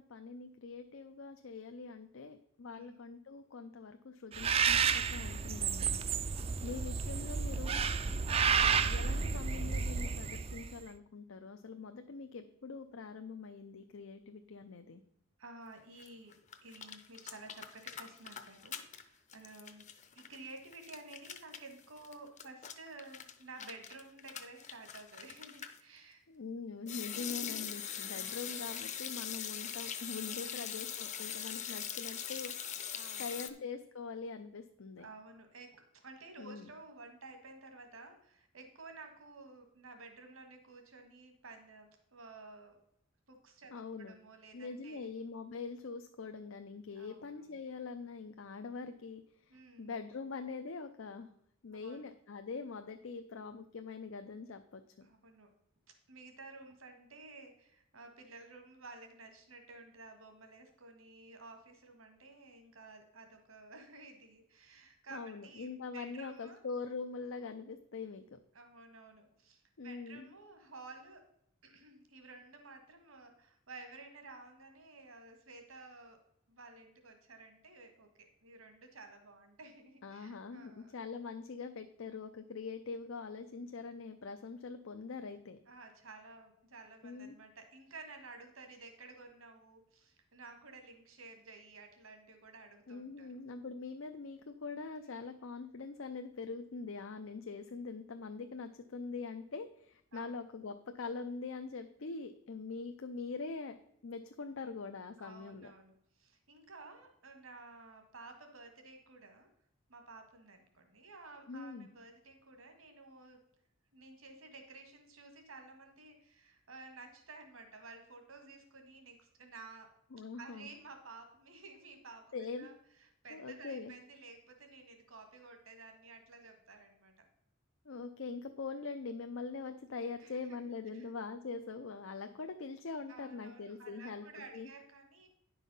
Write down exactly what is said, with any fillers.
పనిని క్రియేటివ్‌గా చేయాలి అంటే వాళ్ళకంటూ కొంతవరకు సృజనాత్మకత ఉంటుందండి. మీ విషయంలో మీరు ఎలాంటి సమయంలో దీన్ని ప్రదర్శించాలనుకుంటారు? అసలు మొదట మీకెప్పుడు ప్రారంభమయింది క్రియేటివిటీ అనేది? ఆహ్, ఈ ఈ మీరు చాలా చక్కటి క్వెషన్ అడిగారు. ఆహ్, ఈ క్రియేటివిటీ అనేది నాకెందుకో ఫస్ట్ నా బెడ్‌రూమ్ దగ్గరే స్టార్ట్ అవుతది. హ్మ్. నిజమేనండి. బెడ్‌రూమ్ కాబట్టి మనం ఉంటాం. ఉండే ప్రదేశం ఇంకా మనకు నచ్చినట్టు ఆ! తయారు చేసుకోవాలి అనిపిస్తుంది. అవును. ఎక్ అంటే హ్మ్. రోజులో వంట అయిపోయిన తర్వాత ఎక్కువ నాకు నా బెడ్‌రూమ్‌లోనే కూర్చొని పన్ ఆహ్, బుక్స్ అవును. చదువుకోవడమో లేదంటే నిజమే. ఈ మొబైల్ చూసుకోవడం గాని, ఇంకే పని అవును. చేయాలన్నా ఇంకా ఆడవారికి హ్మ్. బెడ్‌రూమ్ అనేది ఒక మెయిన్. అవును. అదే మొదటి ప్రాముఖ్యమైన గదని చెప్పొచ్చు. అవును. మిగతా రూమ్స్ అంటే ఆహ్, పిల్లల రూమ్ వాళ్ళకి నచ్చినట్టే ఉంటది. ఆ బొమ్మలేసుకొని, ఆఫీస్ రూమ్ అంటే ఇంకా అదొక ఇది. అవును. కాబట్టి ఇంకా అవన్నీ ఒక బెడ్‌రూము స్టోర్ రూముల్లా కనిపిస్తాయి మీకు. అవునవును. హ్మ్. బెడ్‌రూము, హాలు ఇవి రెండు మాత్రం వ ఎవరైనా రాంగానే ఆహ్, శ్వేత వాళ్ళ ఇంటికొచ్చారంటే ఓకే. ఇవి రెండు చాలా బావుంటాయి. ఆహా! ఆ! చాలా మంచిగా పెట్టారు. ఒక క్రియేటివ్‌గా ఆలోచించారనే ప్రశంసలు పొందారైతే. ఆ! చాలా, చాలా హ్మ్. మందనమాట. ఇంకా నన్నడుగుతారు ఇదెక్కడ గొన్నావు? నాకు కూడా లింక్ షేర్ జెయ్యి అట్లాంటివి కూడా అడుగుతూ హుహు. ఉంటారు. అప్పుడు మీ మీద మీకు కూడా హ్మ్. చాలా కాన్ఫిడెన్స్ అనేది పెరుగుతుంది. ఆ! నేను చేసింది ఇంతమందికి నచ్చుతుంది అంటే, నాలో అవును. ఒక గొప్ప కళ ఉంది అని చెప్పి మీకు మీరే మెచ్చుకుంటారు గూడా ఆ సమయంలో. అవునవును. ఇంకా ఆహ్, నా పాప బర్త్‌డేకి కూడా మా పాప ఉందనుకోండి. ఆహ్, హ్మ్. ఆమె బర్త్‌డేకి కూడా నేను, నేను చేసే డెకరేషన్స్ చూసి చాలామంది ఆహ్, నచ్చుతాయన్నమాట. వాళ్ళు ఫోటోస్ తీసుకొని నెక్స్ట్ నా ఆహా! అరే! మా పాప మీ మీ పాప సేమ్. కన్నా ఓకే. పెద్దదయిపోయింది. లేకపోతే నేనిది కాపీ కొట్టేదాన్ని అట్లా చెప్తారన్నమాట. ఓకే. ఇంక పోనీలెండి మిమ్మల్నే వచ్చి తయారు చేయమనలేదు. ఇంత బా చేసావు. అలా కూడా పిలిచే ఉంటారు నాకు అవునవును. తెలిసి అలా కూడా హెల్ప్‌కి. అడిగారు కానీ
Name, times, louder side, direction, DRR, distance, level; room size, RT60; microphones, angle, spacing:
voice 1, 0.0-6.0 6.6-7.9 8.5-15.0 26.3-32.5 33.2-35.1 36.4-36.7 43.7-44.1 44.5-49.2 49.5-51.3 51.6-55.1 65.1-68.4 69.8-70.3 80.0-85.6 87.0-87.4 92.9-103.7 104.0-105.7 111.5-111.9 120.1-120.7 122.3-122.7 123.3-123.9 127.9-134.2 134.5-134.7, left 4 dB, 75° left, 7 dB, 0.6 m, -43 dB
voice 2, 2.7-3.0 6.3-6.7 15.4-16.3 16.6-19.9 20.1-26.2 28.0-28.6 30.4-30.8 32.9-33.6 35.0-42.8 43.3-45.1 47.0-47.6 49.5-49.9 51.7-52.1 55.0-55.5 56.1-66.7 68.5-71.2 71.6-76.2 76.5-80.9 85.7-93.4 95.1-95.3 100.1-100.4 105.2-109.5 109.9-113.4 113.9-119.9 120.4-122.3 122.6-127.2 130.2-131.1 133.1-135.3, right 3 dB, 85° right, 5 dB, 1.8 m, -53 dB
Bird, 4.3-10.7, right 6 dB, 30° right, 0.4 m, -31 dB
sound 1, 16.0-16.1 16.3-19.0 19.3-25.8 26.9-33.5, left 8 dB, 35° left, 0.7 m, -42 dB
10.0 x 5.5 x 5.5 m, 0.73 s
head